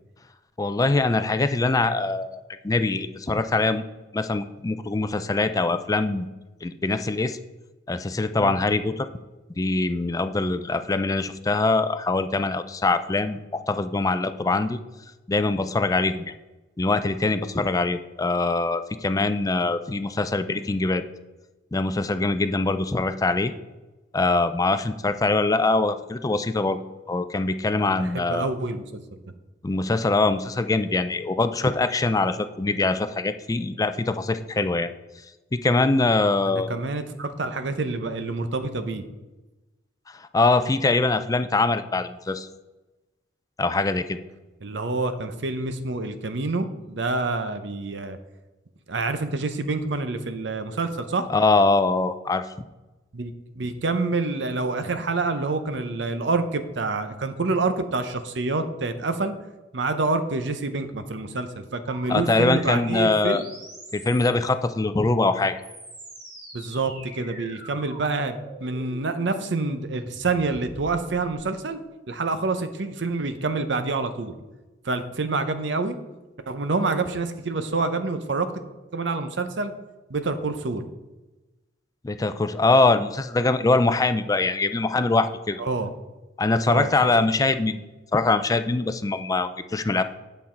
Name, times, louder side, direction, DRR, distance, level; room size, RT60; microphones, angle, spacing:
voice 1, 0.6-3.8 4.1-6.3 6.6-7.4 7.9-9.1 9.6-14.8 15.3-16.3 16.8-21.0 21.7-23.5 24.1-26.8 27.1-28.5 29.6-34.9 35.5-36.7 40.1-42.5 43.6-44.2 51.3-52.5 62.1-63.4 63.9-65.6 82.0-85.6 86.4-87.8 88.1-90.0, left 3 dB, 20° left, 10 dB, 0.4 m, -23 dB
voice 2, 27.8-29.2 36.4-39.0 44.6-48.2 48.9-51.3 53.1-59.3 59.7-63.4 66.5-71.8 72.1-74.3 74.8-76.0 76.5-78.5 78.9-79.7 80.1-80.8 85.6-85.9 86.7-86.9 87.2-87.3, right 3 dB, 70° right, 9 dB, 0.7 m, -27 dB
sound 1, 61.9-64.5 65.4-71.3, right 1 dB, 35° right, 2.1 m, -43 dB
8.7 x 5.5 x 4.4 m, 1.1 s
head